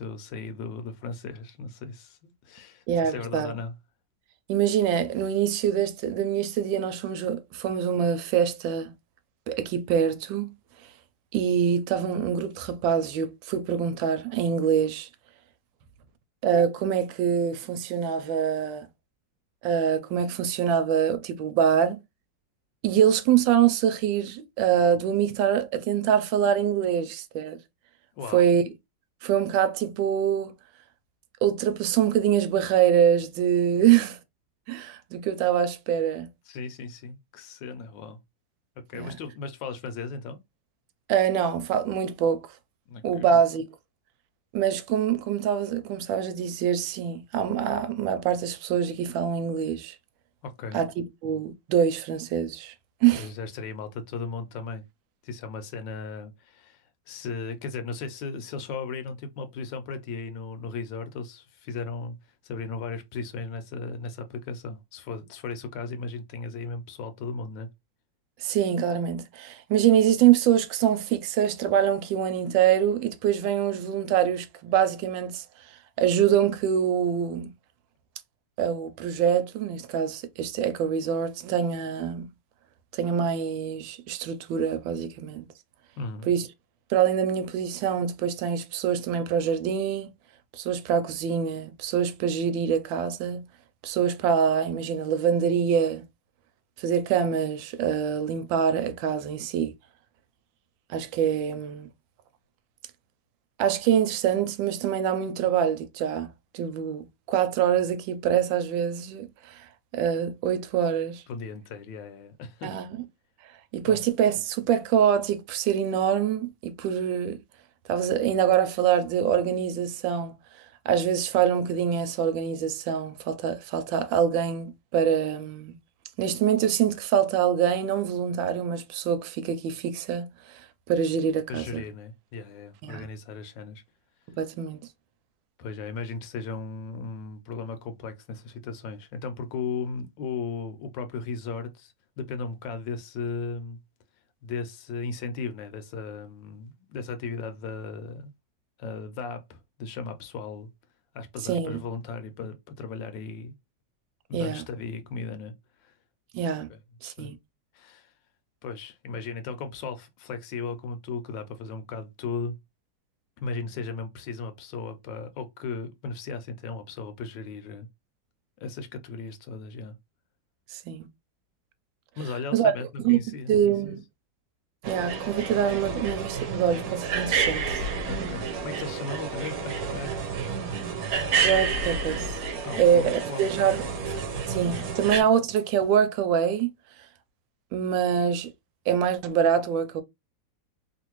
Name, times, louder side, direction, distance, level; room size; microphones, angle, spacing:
voice 1, 0.0-3.7 28.2-28.4 36.5-38.2 38.9-40.4 42.9-43.3 50.4-50.8 53.1-54.8 55.2-62.2 62.4-67.7 86.0-86.3 111.3-112.8 113.8-114.0 131.5-133.8 135.6-143.8 144.4-148.3 148.8-150.7 151.1-153.5 154.3-155.5 155.8-155.9 156.7-157.3 157.7-158.1 158.6-162.5 163.4-167.9 168.6-169.9 172.2-173.6 173.8-173.9 178.1-180.5 182.6-183.7 184.1-184.3 184.8-184.9, left 4 dB, 85° left, 1.4 m, -36 dB
voice 2, 2.9-3.5 4.5-8.9 9.5-10.5 11.3-15.1 16.4-18.9 19.6-22.0 22.8-27.6 28.3-28.6 29.2-30.5 31.4-34.2 34.7-36.3 39.0-39.2 41.1-42.4 43.0-43.6 44.5-50.0 50.7-52.7 53.0-53.3 68.4-75.4 76.0-77.5 78.6-82.3 82.9-85.5 86.3-86.5 86.9-90.1 90.5-93.4 93.8-96.0 96.8-99.7 100.9-101.9 103.6-109.6 109.9-111.2 112.6-113.0 113.7-117.4 117.9-120.3 120.9-125.8 126.2-130.3 130.9-131.8 132.8-133.1 134.4-134.8 151.5-151.8 154.3-154.6 156.3-156.7 157.0-157.4 170.7-171.1 172.5-172.7 173.0-173.2 173.5-174.0 174.9-177.8 181.4-182.3 182.8-183.8 184.5-186.7 187.7-188.5 188.9-190.0, right 9 dB, 90° right, 1.3 m, -24 dB
sound 1, 174.8-185.2, right 5 dB, 60° right, 1.1 m, -30 dB
3.2 x 2.5 x 2.9 m
omnidirectional pair, 2.0 m